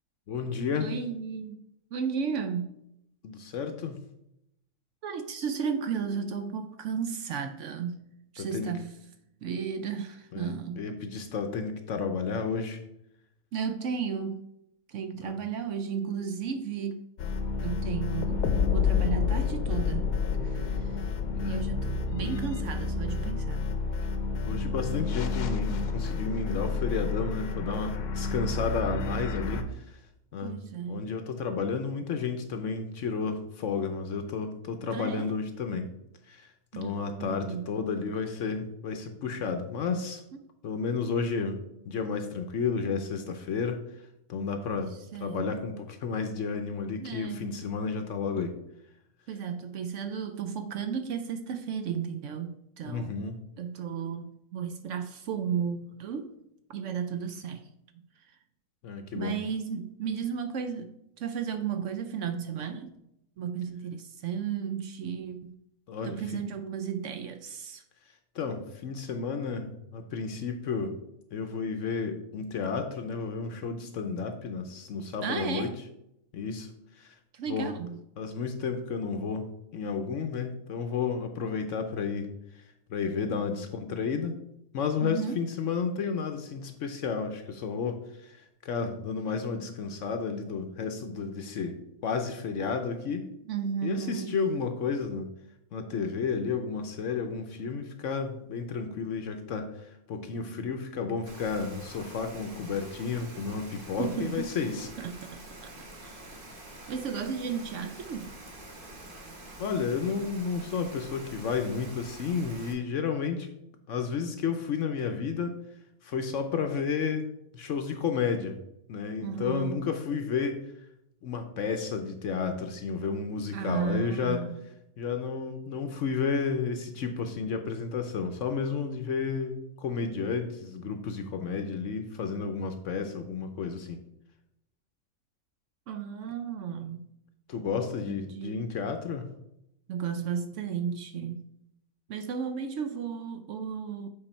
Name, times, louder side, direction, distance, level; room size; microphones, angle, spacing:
voice 1, 0.3-0.9 3.2-4.0 8.5-8.8 10.3-12.8 15.2-15.3 21.4-21.6 24.5-30.0 30.3-30.6 30.9-35.9 36.3-40.2 40.6-41.6 41.9-43.8 44.3-44.9 45.2-48.6 52.9-53.4 58.8-59.3 65.9-66.4 68.3-71.0 71.3-75.7 76.3-76.7 77.0-77.1 77.5-77.7 78.2-82.3 82.5-82.6 82.9-84.4 84.7-93.3 93.8-95.3 95.7-104.9 109.6-113.5 113.9-115.6 116.0-118.6 118.9-120.6 121.2-124.4 125.0-134.0 137.5-139.3, left 5 dB, 65° left, 0.9 m, -32 dB
voice 2, 0.8-1.6 1.9-2.7 5.0-8.1 8.3-9.0 9.4-10.9 13.5-14.5 14.9-17.1 17.6-20.2 20.4-21.0 21.4-23.7 30.4-31.0 34.9-35.3 36.7-37.8 44.7-45.5 47.0-47.5 49.3-53.2 53.6-56.3 56.7-57.7 59.1-62.9 63.4-65.5 66.0-67.8 75.2-75.7 77.3-78.0 83.3-83.5 85.0-85.4 93.5-94.4 104.0-104.5 105.0-105.7 106.0-106.3 106.9-108.3 119.2-119.7 123.5-124.6 135.9-137.1 138.0-138.6 139.9-141.5 142.1-144.1, right 7 dB, 65° right, 0.8 m, -34 dB
sound 1, 17.2-29.6, left 5 dB, 80° left, 1.2 m, -29 dB
Rain, 101.3-112.7, right 1 dB, 35° right, 1.3 m, -46 dB
7.7 x 4.2 x 4.3 m
omnidirectional pair, 1.6 m